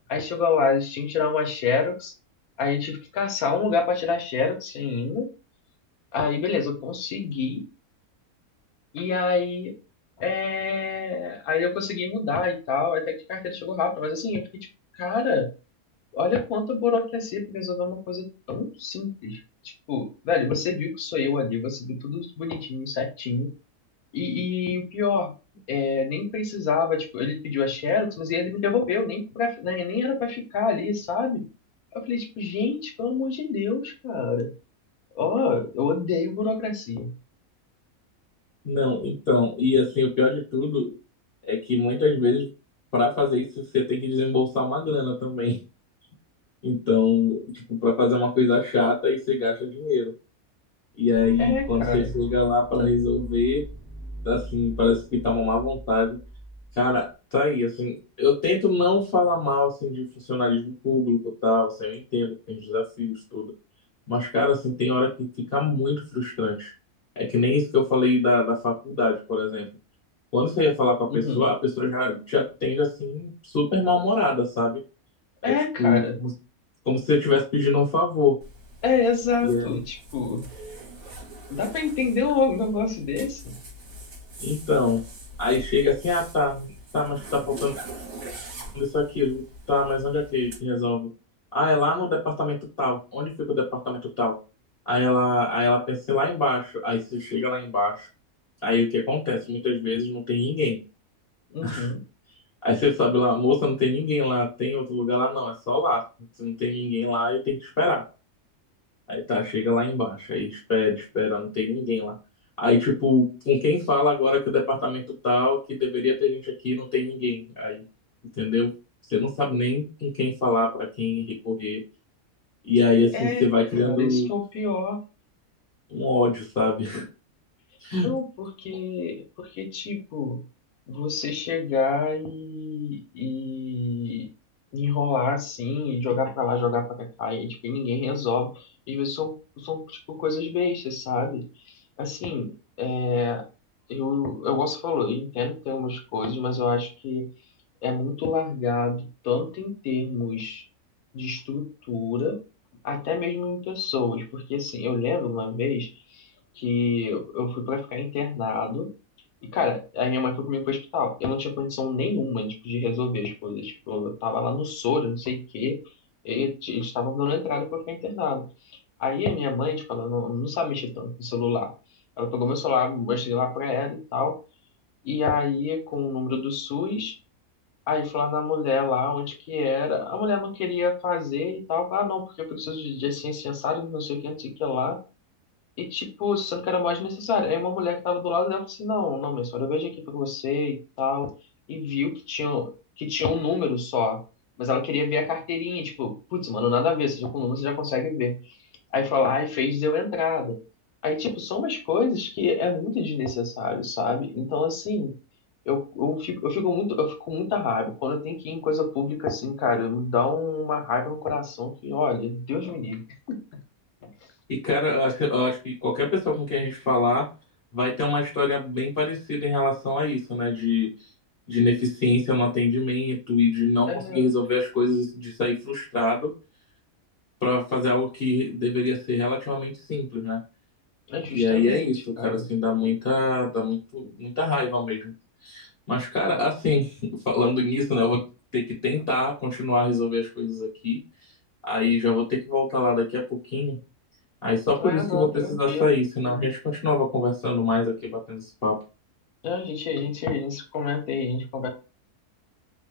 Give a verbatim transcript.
Aí chegou lá, eles tinham que tirar uma xerox. Aí eu tive que caçar um lugar pra tirar xerox ainda. Aí, beleza, eu consegui. E aí, é... aí eu consegui mudar e tal, até que a carteira chegou rápido. Mas assim, eu fiquei tipo, cara, olha quanta burocracia pra resolver uma coisa tão simples. Tipo, velho, você viu que sou eu ali, você viu tudo bonitinho, certinho. E, e o pior, é, nem precisava, tipo, ele pediu a xerox, mas ele me devolveu, nem, pra, né, nem era pra ficar ali, sabe? Eu falei, tipo, gente, pelo amor de Deus, cara. Ó, eu odeio burocracia. Não, então, e assim, o pior de tudo é que muitas vezes, para fazer isso, você tem que desembolsar uma grana também. Então, tipo, para fazer uma coisa chata, aí você gasta dinheiro. E aí, É, quando você cara. chega lá para resolver, assim, parece que tá uma má vontade. Cara, tá aí, assim, eu tento não falar mal, assim, de funcionalismo público e tal, assim, eu entendo que tem os desafios, tudo. Mas, cara, assim, tem hora que fica muito frustrante. É que nem isso que eu falei da, da faculdade, por exemplo. Quando você ia falar com a pessoa, Uhum. a pessoa já, já tende, assim, super mal-humorada, sabe? É É, tipo, cara. como, como se você estivesse pedindo um favor. É, E exato. é- Tipo, dá pra entender um negócio desse? Então, aí chega assim, ah, tá, tá, mas tá faltando isso aqui, tá, mas onde é que que resolve? Ah, é lá no departamento tal. Onde fica o departamento tal? Aí ela, aí ela pensa assim, lá embaixo. Aí você chega lá embaixo. Aí o que acontece? Muitas vezes não tem ninguém. Uhum. Aí você sabe lá, moça, não tem ninguém lá, tem outro lugar lá? Não, é só lá. Se não tem ninguém lá, eu tenho que esperar. Aí tá, chega lá embaixo, aí espera, espera, não tem ninguém lá. Aí, tipo, com quem fala agora que o departamento tal, que deveria ter gente aqui, não tem ninguém. Aí, entendeu? Você não sabe nem com quem falar, pra quem recorrer. E aí, assim, você É, vai cara, isso que criando é o pior. um ódio, sabe? Não, porque, porque tipo, você chegar e, e enrolar assim, e jogar pra lá, jogar pra cá, e tipo, e ninguém resolve. E às vezes são, são tipo, coisas bestas, sabe? Assim, é, eu, eu gosto falou, eu entendo que tem umas coisas, mas eu acho que é muito largado, tanto em termos de estrutura, até mesmo em pessoas. Porque assim, eu lembro uma vez que eu eu fui pra ficar internado. E, cara, a minha mãe foi comigo pro hospital. Eu não tinha condição nenhuma, tipo, de resolver as coisas. Tipo, eu tava lá no soro, não sei o quê. E eles estavam dando entrada pra eu ficar internado. Aí a minha mãe, tipo, ela não, não sabe mexer tanto no celular. Ela pegou meu celular, mostrei lá pra ela e tal. E aí, com o número do SUS, aí falando da mulher lá, onde que era. A mulher não queria fazer e tal. Ah, não, porque eu preciso de, de assim, assim, assado, não sei o que, não sei o que lá. E, tipo, sendo que era mais necessário. Aí uma mulher que tava do lado dela falou assim, não, não, mas olha, eu vejo aqui pra você e tal. E viu que tinha, que tinha um número só. Mas ela queria ver a carteirinha, tipo, putz, mano, nada a ver, você já com o número você já consegue ver. Aí falou, ai, fez, deu entrada. Aí, tipo, são umas coisas que é muito desnecessário, sabe? Então, assim, eu, eu fico, eu fico muito, eu fico com muita raiva. Quando eu tenho que ir em coisa pública, assim, cara, me dá uma raiva no coração que, olha, Deus me livre. E, cara, eu acho que, eu acho que qualquer pessoa com quem a gente falar vai ter uma história bem parecida em relação a isso, né? De, de ineficiência no atendimento e de não conseguir É, resolver as coisas, de sair frustrado para fazer algo que deveria ser relativamente simples, né? é E aí é justamente, isso, cara, cara. assim, dá muita, dá muito, muita raiva mesmo. Mas, cara, assim, falando nisso, né? Eu vou ter que tentar continuar a resolver as coisas aqui. Aí já vou ter que voltar lá daqui a pouquinho. Aí só por Ah, isso que eu vou não, precisar tranquilo. sair, senão a gente continuava conversando mais aqui, batendo esse papo. Não, a gente, a gente, a gente comenta aí, a gente conversa.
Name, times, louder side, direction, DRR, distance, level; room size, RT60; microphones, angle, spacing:
voice 1, 0.1-2.1 2.6-5.3 6.1-7.6 8.9-9.7 10.2-14.4 14.9-15.5 16.1-19.4 19.6-23.5 24.1-25.3 25.7-31.4 31.9-34.5 35.1-37.1 51.4-52.1 71.1-71.5 75.4-76.1 78.8-80.4 81.5-83.4 101.5-102.0 123.1-123.5 123.8-125.0 128.0-130.4 130.9-134.3 134.7-141.4 142.0-142.5 142.8-143.4 143.9-147.3 147.8-150.6 151.1-152.4 152.8-155.9 156.2-156.3 156.6-158.9 159.4-165.8 166.2-168.4 169.0-171.7 172.2-174.3 175.0-177.2 177.9-185.0 185.8-191.3 191.7-192.7 193.0-194.2 194.6-198.4 198.9-200.6 201.0-205.1 205.7-213.0 213.3-213.4 223.9-224.3 231.1-232.4 244.8-245.9 249.4-251.7, left 5 dB, 75° left, 6 dB, 1.1 m, -27 dB
voice 2, 38.6-40.9 41.5-42.5 42.9-45.6 46.6-50.1 51.0-53.6 54.2-56.2 56.8-63.5 64.1-66.7 67.2-69.7 70.3-74.8 75.8-76.3 76.9-78.4 79.4-79.8 84.4-85.0 85.4-87.7 88.7-89.4 89.7-91.1 91.5-94.3 94.9-98.1 98.6-100.8 101.6-101.9 102.6-106.0 106.4-108.0 109.1-112.1 112.6-117.8 118.4-118.7 119.1-121.8 122.6-124.3 125.9-127.0 127.8-128.1 214.5-217.2 217.7-220.9 221.5-226.3 227.4-230.4 231.3-235.1 235.4-236.9 237.3-238.2 238.5-241.0 241.7-243.2 243.5-243.8 244.4-248.7, left 3 dB, 50° left, -4 dB, 0.8 m, -24 dB
sound 1, 51.2-57.1, right 1 dB, 15° left, 0.5 m, -38 dB
Zipper (clothing), 78.4-90.6, right 1 dB, 55° right, 1.1 m, -42 dB
2.6 x 2.1 x 3.0 m, 0.31 s
omnidirectional pair, 1.6 m